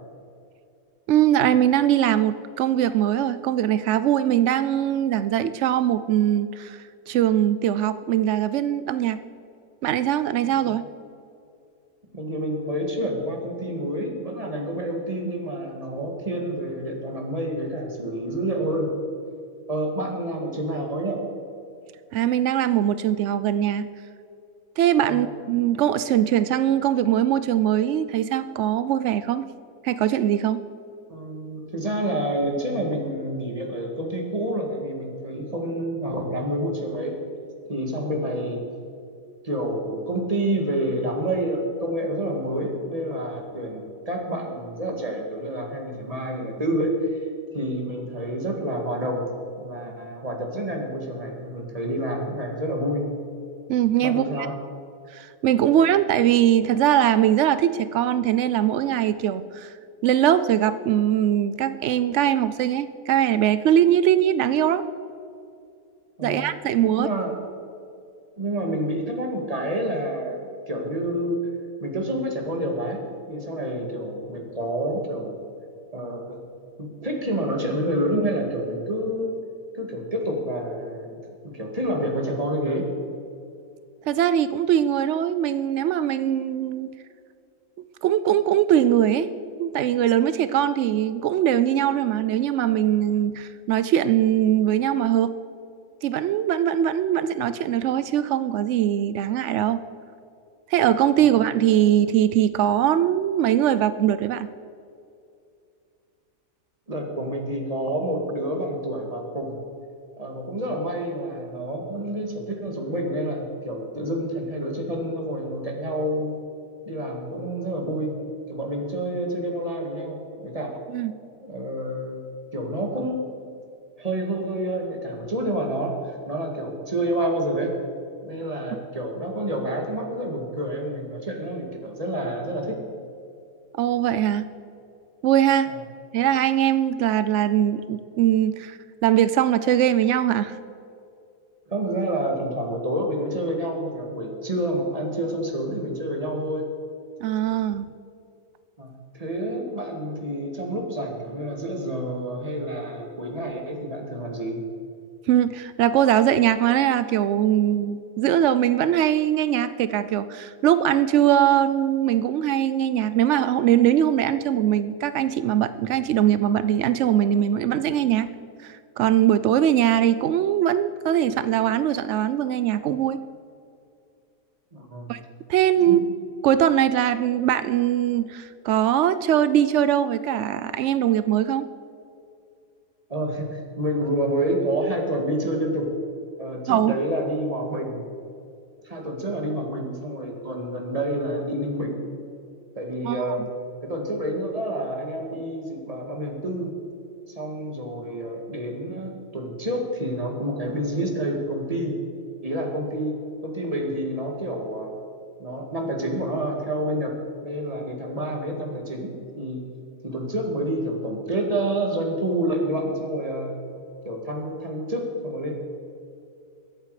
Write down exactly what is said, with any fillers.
Ừm, dạo này mình đang đi làm một công việc mới rồi, công việc này khá vui. Mình đang giảng dạy cho một, ừm, trường tiểu học, mình là giáo viên âm nhạc. Bạn thì sao? Dạo này sao rồi? Mình thì mình mới chuyển qua công ty mới, vẫn là ngành công nghệ thông tin nhưng mà nó thiên về điện toán đám mây với cả xử lý dữ liệu hơn. Ờ, bạn làm ở trường nào ấy nhỉ? À, mình đang làm ở một trường tiểu học gần nhà. Thế Ờ, bạn, ừm, công chuyển chuyển sang công việc mới, môi trường mới thấy sao? Có vui vẻ không? Hay có chuyện gì không? ờ, Thực ra là lần trước mà mình nghỉ việc ở công ty cũ là tại vì mình thấy không hòa hợp lắm với môi trường ấy. Thì sang bên này kiểu công ty về đám mây ạ, công nghệ nó rất là mới nên là tuyển các bạn rất là trẻ kiểu như là hai nghìn lẻ ba, hai nghìn lẻ bốn ấy, thì mình thấy rất là hòa đồng và hòa nhập rất nhanh vào môi trường này, nên mình thấy đi làm mỗi ngày rất là vui. Ừm, nghe Bạn vui. thì sao? Mình cũng vui lắm, tại vì thật ra là mình rất là thích trẻ con, thế nên là mỗi ngày, kiểu, lên lớp rồi gặp, ừm, các em các em học sinh ấy, các em bé cứ lít nhít, lít nhít đáng yêu lắm. Ờ, Dạy hát, dạy múa nhưng ấy. mà nhưng mà mình bị thắc mắc một cái là kiểu như mình tiếp xúc với trẻ con nhiều quá ấy. Thì sau này kiểu mình có kiểu ờ, thích khi mà nói chuyện với người lớn không, hay là kiểu mình cứ cứ kiểu tiếp tục là kiểu thích làm việc với trẻ con như thế. Thật ra thì cũng tùy người thôi, mình nếu mà mình cũng cũng cũng tùy người ấy, tại vì người lớn với trẻ con thì cũng đều như nhau thôi mà, nếu như mà mình nói chuyện với nhau mà hợp thì vẫn vẫn vẫn vẫn vẫn sẽ nói chuyện được thôi chứ không có gì đáng ngại đâu. Thế ở công ty của bạn thì thì thì có mấy người vào cùng đợt với bạn? Đợt của mình thì có một đứa bằng tuổi vào cùng. Ờ, và cũng rất là may là nó có những cái sở thích nó giống mình nên là kiểu tự dưng thành hai đứa chơi thân, xong rồi ngồi cạnh nhau đi làm cũng rất là vui. Kiểu bọn mình chơi chơi game online với nhau, với cả Ừm. ờ, kiểu nó cũng hơi hơi hơi ờ, nhạy cảm một chút, nhưng mà nó nó là kiểu chưa yêu ai bao giờ ấy, nên là kiểu nó có nhiều cái thắc mắc rất là buồn cười ấy, mà mình nói chuyện nó mình kiểu rất là rất là thích. Ồ, vậy hả? Vui ha. Ờ, Thế là hai anh em là là, ừm, làm việc xong là chơi game với nhau hả? Không, thực ra là thỉnh thoảng buổi tối bọn mình mới chơi với nhau, hoặc là buổi trưa mà ăn trưa xong sớm thì mình chơi với nhau thôi. À. À, thế bạn thì trong lúc rảnh kiểu như là giữa giờ hay là cuối ngày ấy thì bạn thường làm gì? Ừm, là cô giáo dạy nhạc mà nên là, kiểu, giữa giờ mình vẫn hay nghe nhạc, kể cả, kiểu, lúc ăn trưa mình cũng hay nghe nhạc. Nếu mà nếu nếu như hôm đấy ăn trưa một mình, các anh chị mà bận các anh chị đồng nghiệp mà bận thì ăn trưa một mình thì mình vẫn vẫn sẽ nghe nhạc. Còn buổi tối về nhà thì cũng vẫn có thể soạn giáo án, vừa soạn giáo án vừa nghe nhạc cũng vui. Ờ, Thế thế cuối tuần này là bạn có chơi đi chơi đâu với cả anh em đồng nghiệp mới không? ờ, mình vừa mới có hai tuần đi chơi liên tục. Ờ, trước đấy Ồ. là đi Hòa Bình, hai tuần trước là đi Hòa Bình, xong rồi tuần gần đây là đi Ninh Bình. Tại vì ờ, cái tuần trước đấy nữa là anh em đi dịp uh, ba mươi tháng tư, xong rồi ờ, đến ờ, tuần trước thì nó có một cái business day của công ty. Ý là công ty công ty mình thì nó kiểu ờ, nó năm tài chính của nó là theo bên Nhật, nên là đến tháng ba mới hết năm tài chính. Thì thì tuần trước mới đi kiểu tổng kết ờ, doanh thu lợi nhuận, xong rồi ờ, kiểu thăng thăng chức xong rồi lên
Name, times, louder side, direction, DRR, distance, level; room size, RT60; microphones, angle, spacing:
voice 1, 1.1-9.2 9.8-10.8 22.1-23.9 24.8-29.5 29.8-30.6 53.7-54.5 55.1-59.7 60.0-64.8 66.2-67.1 84.1-86.9 88.0-89.3 89.6-95.3 96.0-99.8 100.7-104.5 120.9-121.1 133.8-134.5 135.2-135.7 136.1-140.6 147.2-147.9 155.3-168.3 168.6-173.2 175.1-175.2 175.5-176.0 176.4-181.6 186.7-186.9 193.0-193.3, right 11 dB, 85° right, 13 dB, 0.6 m, -21 dB
voice 2, 12.1-18.9 19.7-21.2 25.0-25.3 31.1-37.2 37.7-38.7 39.4-47.2 47.5-49.3 49.6-53.1 54.0-54.6 66.2-66.4 67.0-67.3 68.4-70.4 70.7-71.4 71.8-73.0 73.3-75.4 75.9-76.4 76.8-79.3 79.7-81.2 81.4-82.9 106.9-109.6 110.2-116.4 116.9-118.1 118.5-120.7 121.4-122.2 122.5-123.2 124.0-127.7 128.2-132.8 135.7-135.8 141.7-146.7 148.8-154.6 174.7-175.1 175.8-176.0 183.1-185.9 186.4-188.1 188.8-192.0 192.7-193.5 193.8-196.7 197.3-202.0 202.4-203.2 203.4-205.0 205.4-207.1 207.4-209.6 210.0-213.6 214.1-215.5, right 1 dB, 20° right, 1 dB, 2.0 m, -28 dB
21.5 x 8.4 x 4.9 m, 2.5 s
omnidirectional pair, 1.8 m